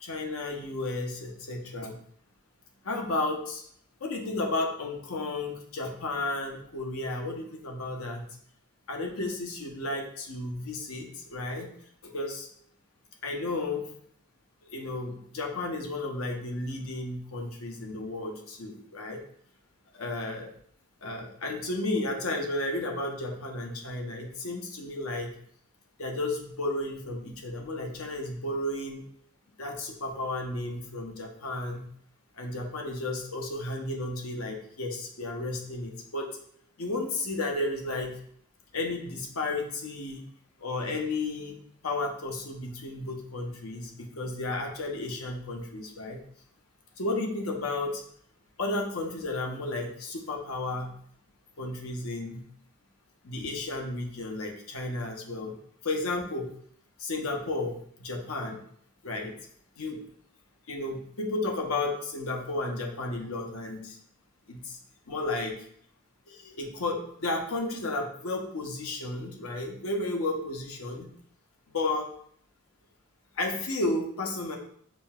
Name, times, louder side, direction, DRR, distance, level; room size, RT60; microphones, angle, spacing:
voice 1, 0.0-2.0 2.8-3.6 4.0-8.2 8.9-11.7 12.1-12.5 13.2-13.9 14.7-19.2 19.9-20.5 21.0-25.3 26.0-29.0 29.6-31.9 32.4-36.3 36.8-38.2 38.7-40.2 40.6-41.6 41.8-46.2 47.0-48.0 48.6-50.9 51.6-52.5 53.2-55.5 55.8-56.5 57.0-57.7 58.0-58.6 59.0-59.3 59.8-60.0 60.7-64.0 64.5-64.8 65.1-65.5 66.3-71.1 71.7-72.1 73.4-74.6, left 2 dB, 85° left, 2 dB, 0.8 m, -33 dB
5.1 x 2.8 x 2.3 m, 0.63 s
head